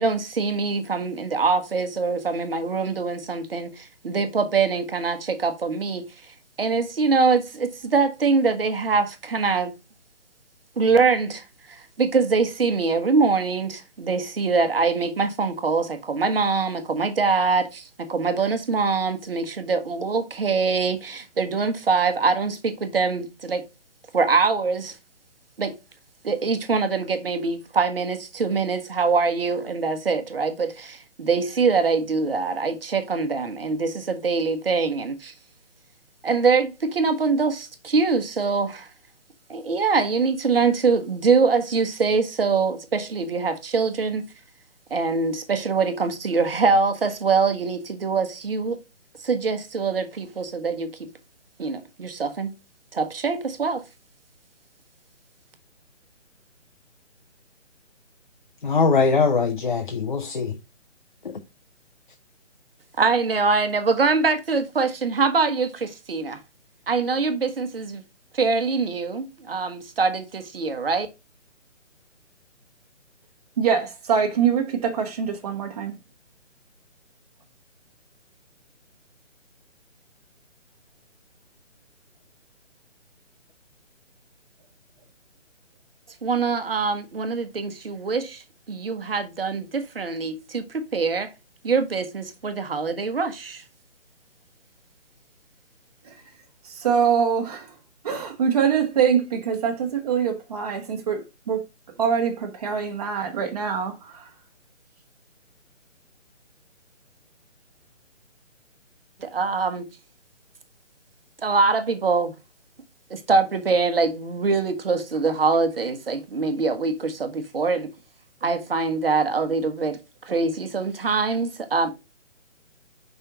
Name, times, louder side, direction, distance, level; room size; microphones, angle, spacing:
voice 1, 0.0-6.0 6.6-9.7 10.8-23.6 24.1-24.9 25.6-25.7 26.2-35.3 36.2-38.9 39.5-44.3 44.9-48.8 49.2-51.1 51.6-52.5 52.9-53.8 63.0-66.4 66.9-68.0 68.3-71.1 86.2-88.4 88.7-91.3 91.6-93.6 109.2-109.9 111.4-112.3 113.1-117.9 118.4-120.0 120.3-121.9, right 4 dB, 50° right, 1.3 m, -23 dB
voice 2, 58.6-60.6 61.2-61.4, left 4 dB, 40° left, 0.7 m, -21 dB
voice 3, 73.6-75.9 96.7-97.7 98.0-101.2 101.5-101.6 102.0-104.3, right 7 dB, 30° right, 1.3 m, -23 dB
5.5 x 4.4 x 5.0 m
figure-of-eight pair, 145°, 37 cm